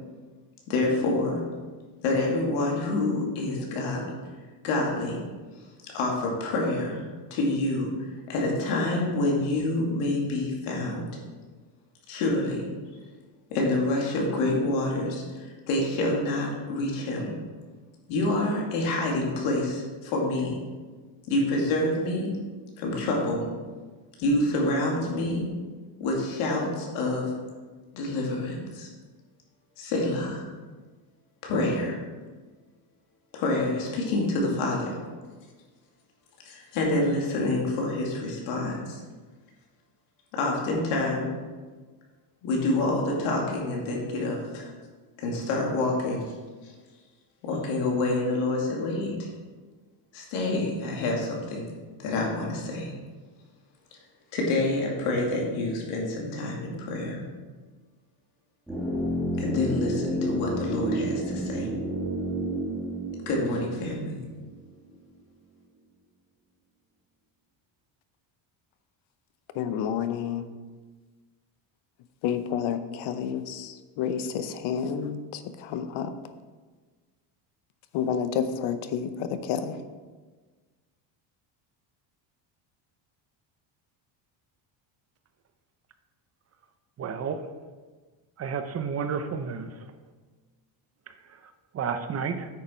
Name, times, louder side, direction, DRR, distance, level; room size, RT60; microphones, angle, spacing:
voice 1, 0.7-1.4 2.0-4.0 4.6-5.2 5.9-7.0 7.3-7.9 8.3-11.1 12.1-12.7 13.5-17.3 18.1-20.6 21.3-22.3 22.8-23.4 24.2-25.5 26.0-27.3 27.9-28.9 29.8-30.4 31.4-32.0 33.3-35.0 36.4-39.0 40.3-41.3 42.4-44.7 45.2-46.2 46.6-46.7 47.4-49.3 50.1-51.6 52.0-52.9 54.3-57.2 59.4-61.7 63.3-64.2, left 2 dB, 90° left, -1 dB, 2.4 m, -27 dB
sound 1, 58.7-64.7 64.9-65.0, equal, ahead, 1.9 m, -30 dB
voice 2, 69.5-70.5 72.2-76.1 77.9-79.8, left 8 dB, 70° left, 10 dB, 0.9 m, -30 dB
voice 3, 87.0-87.4 88.4-89.7 91.7-92.5, right 6 dB, 30° right, 8 dB, 0.7 m, -30 dB
9.4 x 6.6 x 4.4 m, 1.4 s
cardioid pair, 130°, 49 cm